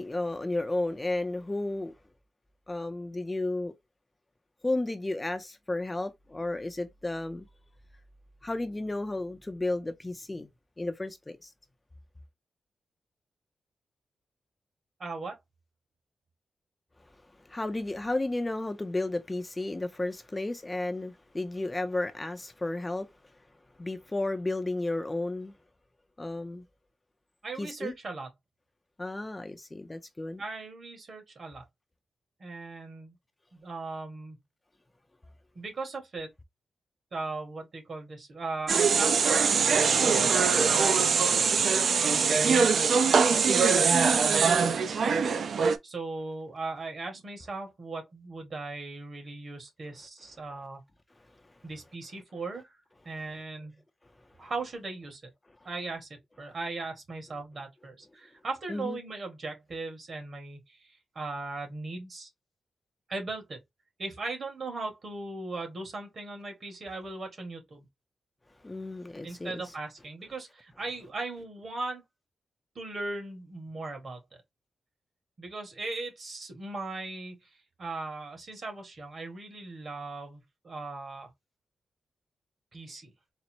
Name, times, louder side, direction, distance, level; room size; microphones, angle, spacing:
voice 1, 0.0-1.9 2.7-3.7 4.6-7.5 8.4-10.5 10.8-11.5 17.5-23.1 23.8-25.5 26.2-26.6 27.6-27.9 29.0-30.4 58.7-59.0 68.6-69.6, left 2 dB, 20° left, 0.5 m, -33 dB
voice 2, 15.0-15.4 27.4-28.3 30.4-31.6 32.4-33.2 33.5-34.4 35.5-36.3 37.1-41.8 42.3-42.5 43.0-44.8 45.8-50.8 51.6-52.8 53.0-53.8 54.4-55.2 55.6-56.1 56.4-62.3 63.1-63.6 64.0-67.8 69.2-72.0 72.7-74.2 75.4-81.3 82.7-83.1, right 3 dB, 45° right, 1.6 m, -38 dB
sound 1, 38.7-45.8, right 5 dB, 65° right, 0.5 m, -23 dB
4.0 x 2.0 x 4.3 m
wide cardioid pair, 135°, 0 cm